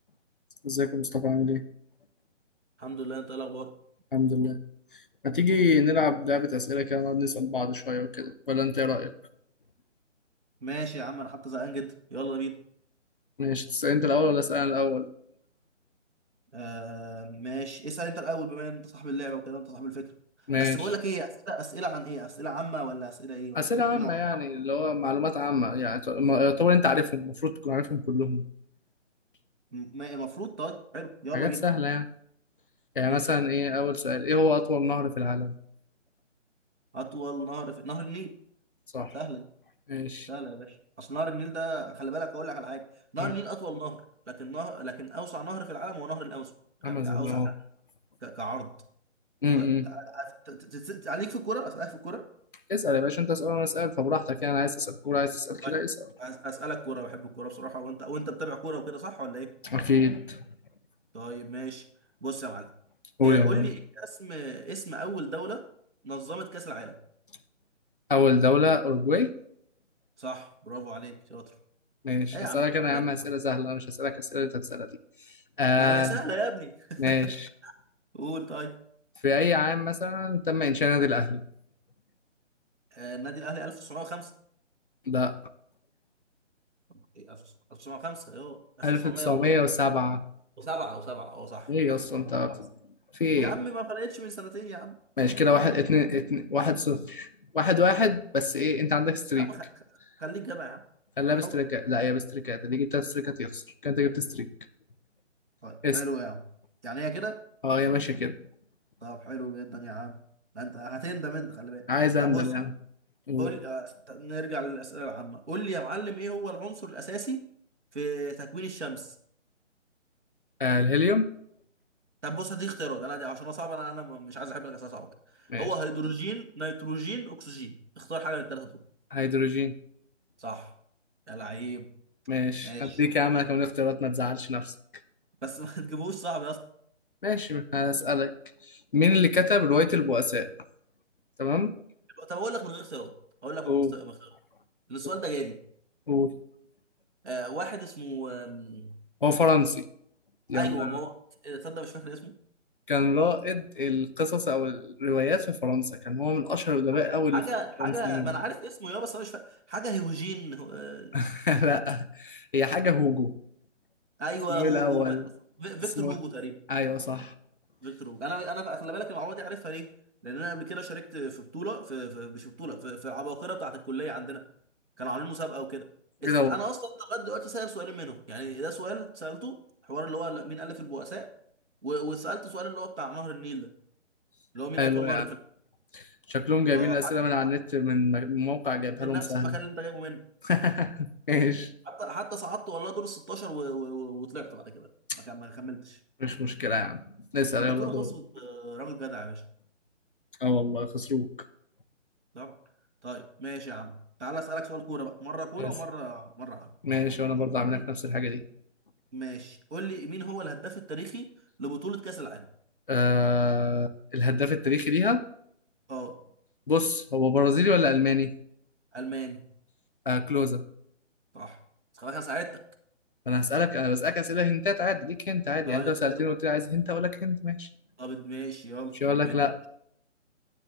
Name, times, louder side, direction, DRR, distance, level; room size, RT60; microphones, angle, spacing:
voice 1, 0.6-1.6 4.1-4.6 5.2-9.1 13.4-15.1 20.5-20.9 23.5-28.4 31.3-32.1 33.0-35.6 38.9-39.1 39.9-40.3 43.2-43.3 46.8-47.5 49.4-49.9 52.7-55.9 59.7-60.4 63.2-63.7 68.1-69.3 72.0-74.9 75.6-76.2 77.0-77.5 79.2-81.4 85.1-85.4 88.8-90.2 91.7-92.7 93.2-93.5 95.2-99.5 101.2-104.5 105.8-106.0 107.6-108.3 111.9-112.7 113.3-113.5 120.6-121.3 125.5-125.7 129.1-129.8 132.3-134.7 137.2-138.3 138.7-140.5 141.4-141.7 143.7-143.9 146.1-146.3 149.2-149.8 150.5-151.0 152.9-157.4 157.8-158.3 161.1-163.3 164.5-165.2 166.0-166.2 166.7-167.3 176.2-176.6 184.8-185.3 185.9-186.0 186.3-189.6 190.4-191.7 195.1-195.2 196.2-197.0 197.3-198.1 200.4-201.3 205.6-205.7 206.8-208.4 212.9-215.2 216.7-218.3 220.1-220.6 223.3-227.7 229.0-229.6, left 4 dB, 45° left, 10 dB, 0.6 m, -26 dB
voice 2, 2.8-3.8 10.6-12.6 16.5-20.1 20.6-24.5 29.7-31.7 33.0-33.3 36.9-38.4 39.1-39.5 40.3-46.5 46.9-47.5 48.2-48.7 49.5-52.3 55.6-55.8 56.2-59.5 61.1-61.9 62.2-62.7 63.2-65.7 66.0-67.0 70.2-71.5 72.3-73.3 75.7-77.3 77.6-77.7 78.1-78.8 82.9-84.3 86.9-87.4 87.7-89.5 90.6-92.0 92.3-92.6 93.3-95.0 95.5-95.7 99.4-99.6 100.2-100.8 101.3-101.6 105.6-106.4 106.8-107.5 109.0-110.2 110.5-111.9 112.2-112.6 113.4-117.4 117.9-119.1 122.2-128.8 130.4-130.7 131.3-131.9 132.6-133.0 135.4-136.7 142.2-143.1 143.4-144.3 144.9-145.6 147.2-149.0 150.5-151.1 151.4-152.4 156.9-157.0 157.3-161.4 164.2-165.2 165.6-166.6 167.8-169.9 170.2-174.5 175.0-175.9 176.2-181.4 181.8-183.7 184.5-185.3 186.7-187.5 189.0-190.3 191.3-191.4 191.8-196.0 197.5-199.4 202.3-202.6 203.0-206.7 207.4-207.8 209.1-211.3 211.6-212.5 215.9-216.2 218.9-219.5 221.3-221.6 221.9-222.6 225.7-226.3 228.0-229.5, right 2 dB, 65° right, 4 dB, 1.5 m, -36 dB
10.5 x 9.4 x 3.5 m, 0.68 s
figure-of-eight pair, 150°, 37 cm